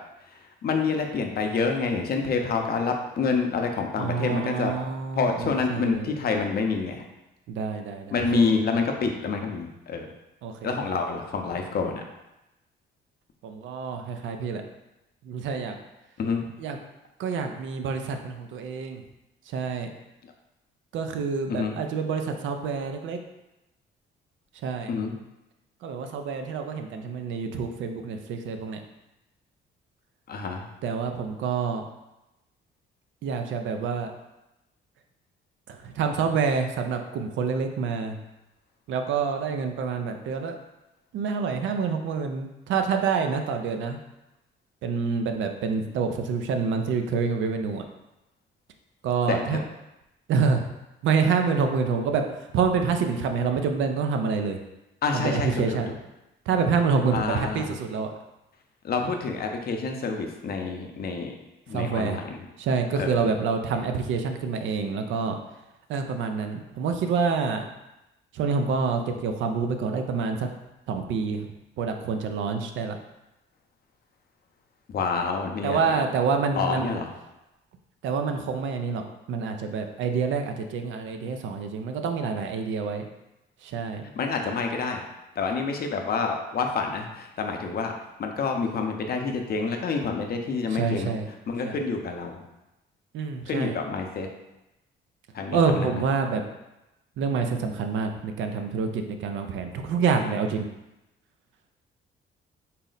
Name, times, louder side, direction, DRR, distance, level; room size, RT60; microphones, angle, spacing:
voice 1, 0.3-4.7 5.2-7.0 8.1-10.1 10.6-12.0 16.2-16.5 20.2-20.3 21.5-21.8 24.9-25.2 30.3-30.7 49.3-49.6 55.0-55.8 57.1-57.7 58.8-61.3 61.7-62.4 63.0-63.3 74.9-76.0 76.6-77.1 84.1-85.0 85.4-87.9 88.2-91.1 91.5-92.4 93.5-94.3 95.3-96.0, left 4 dB, 50° left, 3 dB, 0.6 m, -28 dB
voice 2, 4.0-6.2 7.5-8.4 10.4-10.9 13.4-14.6 15.2-15.8 16.6-16.8 17.2-19.0 19.5-19.9 20.9-23.2 24.6-24.9 25.8-28.8 30.8-31.8 33.2-34.1 35.7-38.2 38.9-40.6 41.1-44.0 44.8-47.8 49.0-49.6 50.3-50.7 51.0-52.2 52.5-54.6 55.1-55.9 56.5-58.1 61.7-62.2 62.6-65.4 65.9-67.6 68.3-70.5 70.9-71.5 71.8-73.0 75.6-77.0 78.0-79.0 79.3-83.1 83.6-84.0 90.7-91.3 91.6-91.8 93.1-93.8 95.5-96.4 97.2-100.7, right 5 dB, 75° right, 6 dB, 0.5 m, -27 dB
4.0 x 2.1 x 3.9 m, 0.95 s
cardioid pair, 90°, 20 cm